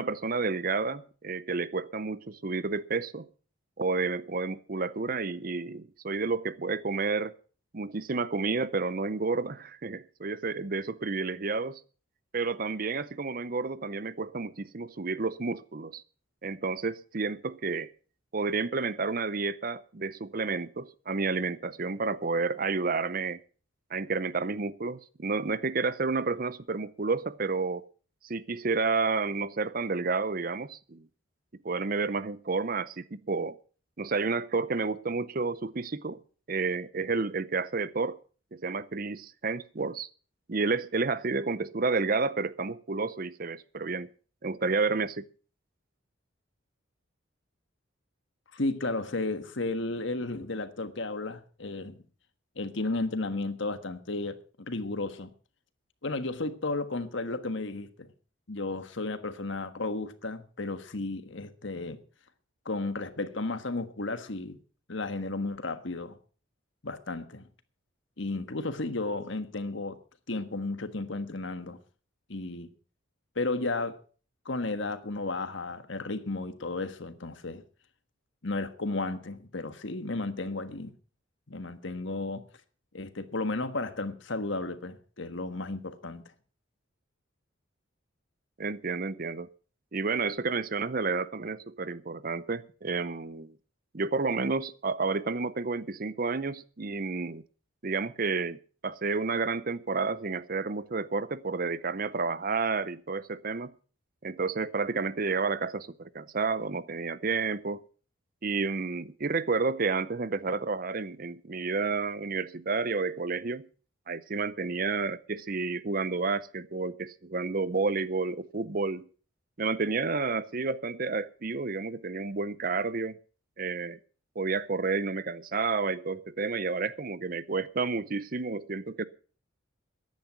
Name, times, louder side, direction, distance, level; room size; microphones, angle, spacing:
voice 1, 0.0-3.3 3.8-7.3 7.7-11.8 12.3-16.0 16.4-17.9 18.3-23.4 23.9-27.8 28.2-31.1 31.6-33.6 34.0-36.2 36.5-38.2 38.5-40.1 40.5-44.1 44.4-45.3 88.6-89.5 89.9-93.6 93.9-97.4 97.8-103.7 104.2-107.8 108.4-113.7 114.1-119.1 119.6-123.2 123.6-124.0 124.4-129.0, right 4 dB, 45° right, 0.6 m, -30 dB
voice 2, 48.5-52.0 52.5-55.3 56.0-58.1 58.5-62.0 62.6-64.6 64.9-66.2 66.8-67.5 68.2-70.0 70.3-71.8 72.3-72.7 73.3-74.0 74.4-77.6 78.4-80.9 81.5-82.4 82.9-86.2, left 2 dB, 65° left, 1.5 m, -33 dB
14.0 x 10.5 x 6.0 m
head